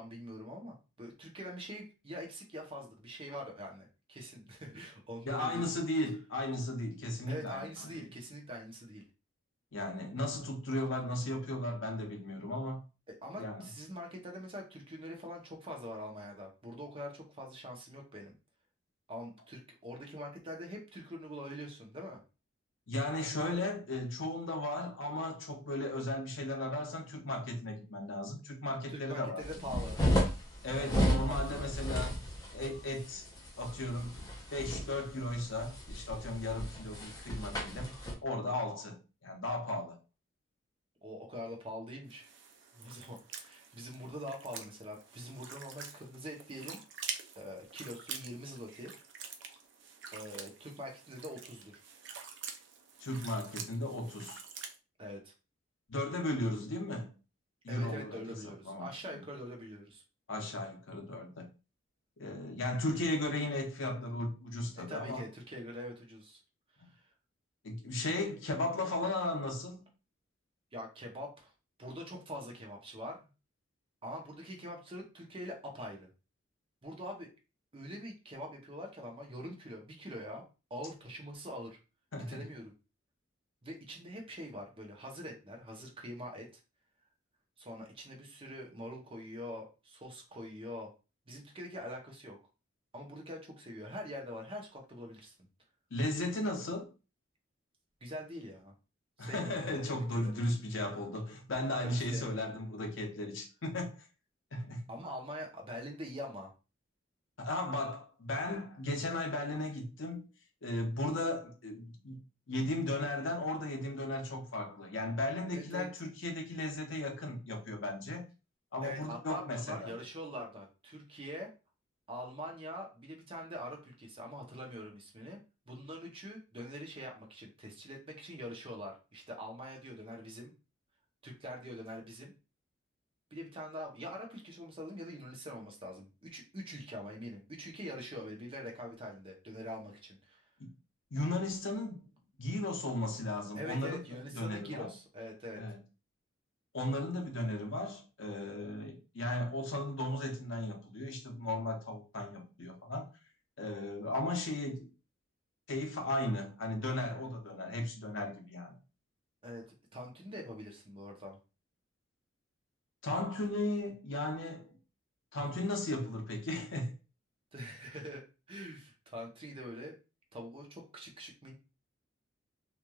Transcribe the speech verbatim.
bilmiyorum ama böyle Türkiye'den bir şey ya eksik ya fazla bir şey var yani kesin. Ya aynısı değil. Aynısı değil. Kesinlikle evet, aynısı, aynısı değil. Kesinlikle aynısı değil. Yani nasıl tutturuyorlar, nasıl yapıyorlar ben de bilmiyorum ama. E, ama yani. Sizin marketlerde mesela Türk ürünleri falan çok fazla var Almanya'da. Burada o kadar çok fazla şansım yok benim. Ama Türk oradaki marketlerde hep Türk ürünü bulabiliyorsun değil mi? Yani şöyle e, çoğunda var ama çok böyle özel bir şeyler ararsan Türk marketine gitmen lazım. Türk marketleri Türk de var. Türk marketleri de pahalı. Evet, normalde mesela et, et atıyorum beş dört euroysa işte atıyorum yarım kilo bir kıyma diyelim orada altı. Yani daha pahalı. O o kadar da pahalı değilmiş. Bizim burada daha pahalı mesela. Bizim burada normal kırmızı et diyelim e, kilosu yirmi zloty. E, Türk marketinde de otuzdur. Türk marketinde otuz. Evet. Dörde bölüyoruz değil mi? Evet Euro evet dörde bölüyoruz. Ama. Aşağı yukarı dörde bölüyoruz. Aşağı yukarı dörde. Ee, yani Türkiye'ye göre yine et fiyatları ucuz tabii. E, tabii ama... ki Türkiye'ye göre evet ucuz. Şey kebapla falan aran nasıl? Ya kebap burada çok fazla kebapçı var. Ama buradaki kebapçıları Türkiye ile apayrı. Burada abi öyle bir kebap yapıyorlar ki ama yarım kilo, bir kilo ya. Ağır, taşıması ağır. Bitiremiyorum. Ve içinde hep şey var böyle hazır etler, hazır kıyma et. Sonra içine bir sürü marul koyuyor, sos koyuyor. Bizim Türkiye'deki alakası yok. Ama buradakiler çok seviyor. Her yerde var, her sokakta bulabilirsin. Lezzeti nasıl? Güzel değil ya. Çok dürüst bir cevap oldu. Ben de aynı şeyi söylerdim buradaki etler için. Ama Almanya, Berlin'de iyi ama. Ha bak ben geçen ay Berlin'e gittim. Ee, burada e, yediğim dönerden orada yediğim döner çok farklı. Yani Berlin'dekiler evet. Türkiye'deki lezzete yakın yapıyor bence. Ama evet, burada yok mesela. Yarışıyorlar da. Türkiye, Almanya, bir de bir tane de Arap ülkesi ama hatırlamıyorum ismini. Bunların üçü döneri şey yapmak için, tescil etmek için yarışıyorlar. İşte Almanya diyor döner bizim. Türkler diyor döner bizim. Bir de bir tane daha ya Arap ülkesi olması lazım ya da Yunanistan olması lazım. Üç, üç ülke ama eminim. Üç ülke yarışıyor ve birbirleri rekabet halinde döneri almak için. Yunanistan'ın Gyros olması lazım. Evet, onların evet Yunanistan'ın Gyros. Evet, evet evet. Onların da bir döneri var. Ee, yani o sanırım domuz etinden yapılıyor. İşte normal tavuktan yapılıyor falan. Ee, ama şeyi keyif aynı. Hani döner, o da döner. Hepsi döner gibi yani. Evet, tantuni de yapabilirsin bu arada. Tantuni yani tantuni nasıl yapılır peki? Tantuni de öyle tavuğu çok küçük küçük mi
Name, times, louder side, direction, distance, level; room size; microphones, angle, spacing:
voice 1, 0.0-5.7 7.3-9.0 13.1-18.3 19.1-22.2 28.9-30.0 30.8-31.8 41.0-42.3 42.7-46.8 47.4-48.9 50.1-51.7 55.0-55.3 57.7-60.0 64.7-66.4 66.9-67.0 70.7-71.5 71.8-73.3 74.0-76.1 76.8-77.3 77.7-80.4 80.7-81.8 82.3-82.7 83.6-86.5 87.6-90.9 91.3-92.4 92.9-95.3 98.0-98.7 99.2-99.9 100.1-100.3 101.7-102.4 104.9-106.5 115.5-115.9 118.8-121.5 122.1-125.4 125.7-130.5 131.2-132.3 133.3-140.4 143.5-145.6 159.4-161.4 167.5-168.2 168.5-169.9 170.3-171.5, equal, 30° right, 0.8 m, -44 dB
voice 2, 5.3-8.1 9.7-12.8 13.4-13.6 22.9-29.8 30.6-32.2 32.5-33.2 33.6-37.9 38.2-40.0 53.0-54.4 55.9-57.1 57.6-58.9 59.1-59.2 60.3-61.5 62.2-65.3 67.6-69.8 82.1-82.4 95.9-96.9 99.2-104.0 104.5-104.8 107.4-110.3 110.6-112.2 112.5-118.2 118.7-119.9 140.6-140.7 141.1-142.0 142.4-144.0 144.3-144.9 145.6-145.8 146.7-153.1 153.6-154.9 155.7-158.8 163.0-164.7 165.3-166.9, left 1 dB, 75° left, 0.7 m, -36 dB
sound 1, 29.4-38.1, equal, 20° left, 0.6 m, -34 dB
sound 2, 42.1-54.8, right 6 dB, 65° right, 0.5 m, -47 dB
3.0 x 2.4 x 2.3 m
head